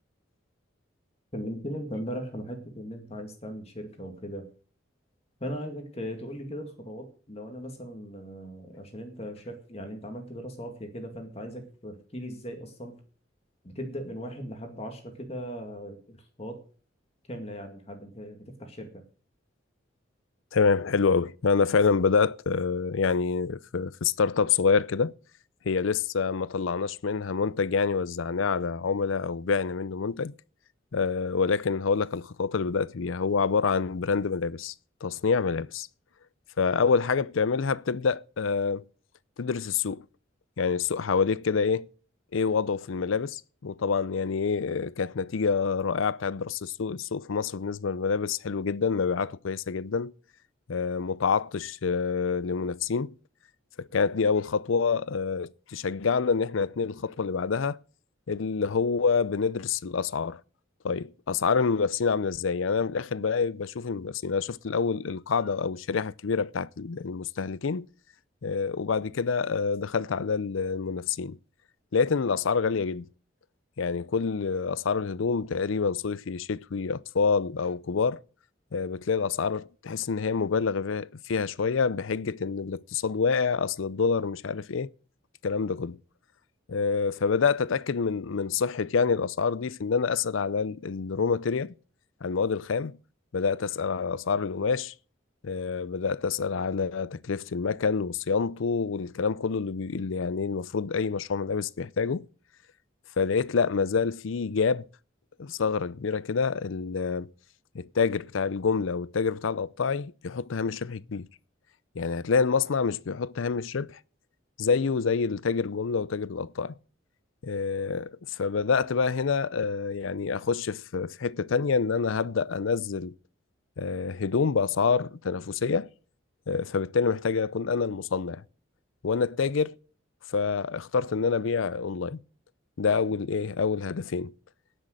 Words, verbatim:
كلمتني انت امبارح على حتة ان انت عايز تعمل شركة وكده. فانا عايزك ت- تقول لي كده الخطوات. لو انا مثلا آه، عشان انت شاف يعني انت عملت دراسة وافية كده، فانت عايزك تحكي لي ازاي اصلا بتبدأ من واحد لحد عشرة كده، الخطوات كاملة يعني لحد ما بتفتح شركة. تمام، حلو قوي. انا فعلا بدات آه، يعني في في ستارت اب صغير كده. هي لسه ما طلعناش منها منتج يعني وزعناه على عملاء او بعنا منه منتج. آه، ولكن هقول لك الخطوات اللي بدات بيها. هو عباره عن براند ملابس، تصنيع ملابس. فاول حاجه بتعملها بتبدا آه، تدرس السوق. يعني السوق حواليك كده ايه ايه وضعه في الملابس. وطبعا يعني ايه كانت نتيجه رائعه بتاعت دراسه السوق. السوق في مصر بالنسبه للملابس حلو جدا، مبيعاته كويسه جدا، آه، متعطش آه، لمنافسين. فكانت دي أول خطوة آه، تشجعنا إن إحنا نتنقل الخطوة اللي بعدها، اللي هو بندرس الأسعار. طيب أسعار المنافسين عاملة إزاي؟ يعني أنا من الآخر بلاقي بشوف المنافسين. أنا شفت الأول القاعدة أو الشريحة الكبيرة بتاعت المستهلكين، آه، وبعد كده آه، دخلت على المنافسين. لقيت إن الأسعار غالية جدا. يعني كل أسعار الهدوم تقريبا صيفي شتوي أطفال أو كبار، آه، بتلاقي الأسعار تحس إن هي مبالغ في- فيها شوية، بحجة إن الاقتصاد واقع، أصل الدولار مش عارف إيه الكلام ده كله. آه، فبدأت أتأكد من من صحة يعني الأسعار دي في إن أنا أسأل على الرو ماتيريال، على المواد الخام. بدأت أسأل على أسعار القماش، آه، بدأت أسأل على تكلفة المكن وصيانته والكلام كله اللي, بي... اللي يعني المفروض أي مشروع ملابس بيحتاجه. فلقيت لا، مازال في جاب، ثغرة كبيرة كده. ال- التاجر بتاع الجملة والتاجر بتاع القطاعي بيحط هامش ربح كبير. يعني هتلاقي المصنع مش بيحط هامش ربح زيه زي التاجر الجملة وتاجر القطاعي. آه، فبدأت بقى هنا آه، يعني أخش في في حتة تانية، إن أنا هبدأ أنزل آه، هدوم بأسعار تنافسية. آه، فبالتالي محتاج أكون أنا المصنع وأنا التاجر. فاخترت إن أنا أبيع أونلاين. ده أول إيه أول هدفين.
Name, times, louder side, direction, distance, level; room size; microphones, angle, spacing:
voice 1, 1.3-4.5 5.4-13.0 13.6-16.6 17.3-19.0, equal, 30° left, 2.2 m, -38 dB
voice 2, 20.5-25.1 25.6-30.3 30.9-34.7 35.0-35.9 36.6-38.8 39.4-40.0 40.6-41.9 42.3-50.1 50.7-53.2 53.8-57.8 58.3-60.4 60.8-67.9 68.4-71.4 71.9-73.1 73.8-78.2 78.7-84.9 85.4-86.0 86.7-91.7 92.2-93.0 93.3-94.9 95.4-102.3 103.2-104.9 105.4-107.3 107.7-111.3 111.9-114.0 114.6-116.7 117.4-123.1 123.8-125.9 126.5-128.4 129.0-129.8 130.3-132.2 132.8-134.3, left 5 dB, 80° left, 0.5 m, -27 dB
18.0 x 6.4 x 6.5 m
head